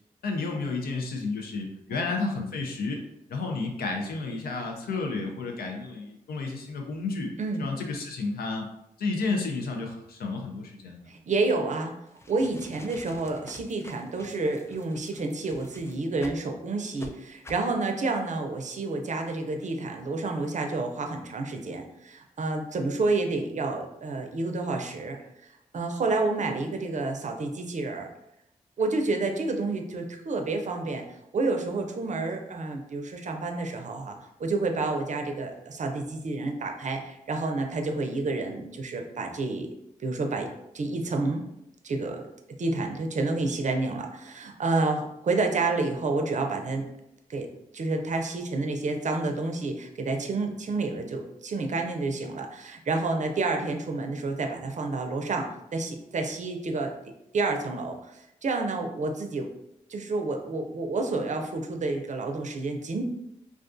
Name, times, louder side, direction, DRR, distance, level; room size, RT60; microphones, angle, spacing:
voice 1, 0.2-3.0 3.3-7.3 7.6-8.7 9.0-11.1, left 3 dB, 85° left, 2 dB, 0.5 m, -31 dB
voice 2, 11.1-11.9 12.3-25.2 25.7-28.1 28.8-31.0 31.3-39.7 40.0-40.5 40.7-41.4 41.8-42.2 42.6-46.9 47.3-56.9 57.3-59.5 59.9-63.0, right 3 dB, 55° right, 4 dB, 0.5 m, -29 dB
cartoon kungfu, 12.1-16.4 16.9-17.1 17.4-17.7, left 2 dB, 20° left, 0.4 m, -47 dB
2.3 x 2.3 x 2.5 m, 0.80 s
supercardioid pair, 45°, 15 cm